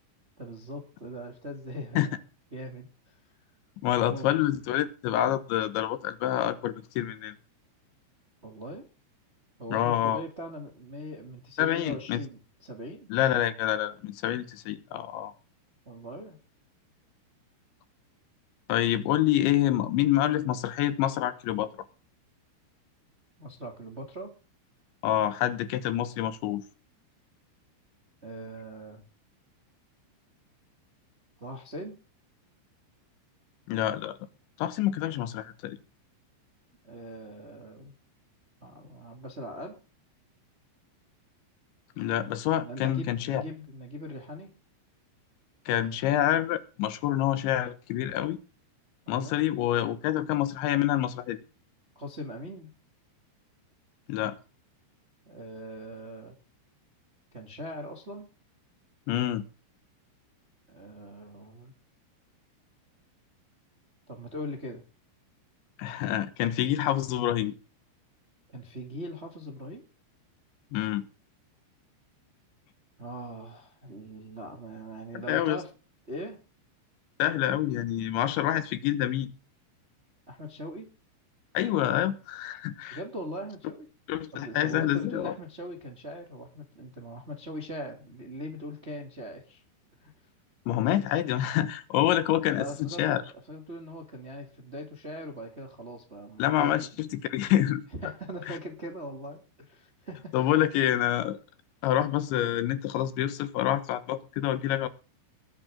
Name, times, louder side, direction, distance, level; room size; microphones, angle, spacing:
voice 1, 0.4-2.2 2.5-3.2 3.9-4.4 8.4-8.8 9.6-13.1 15.8-16.4 23.4-24.3 28.2-29.0 31.4-31.9 36.8-37.9 38.6-39.7 42.6-44.5 49.0-49.4 51.9-52.7 55.2-56.3 57.3-58.3 60.7-61.7 64.1-64.8 68.5-69.8 73.0-75.7 76.1-76.4 80.3-80.9 82.9-83.9 84.3-89.6 90.0-90.1 92.6-93.2 93.5-96.7 97.9-100.4, equal, 25° right, 1.4 m, -40 dB
voice 2, 3.8-7.4 9.7-10.2 11.6-12.2 13.1-15.3 18.7-21.9 25.0-26.6 33.7-34.2 34.6-35.8 42.0-43.4 45.7-48.4 49.1-51.4 54.1-54.4 59.1-59.4 65.8-67.5 70.7-71.1 75.3-75.6 77.2-79.3 81.5-83.0 84.1-85.3 90.7-93.2 96.4-97.8 98.5-98.6 100.3-101.4 101.8-104.9, left 12 dB, 75° left, 3.4 m, -27 dB
21.0 x 9.2 x 3.7 m
omnidirectional pair, 5.6 m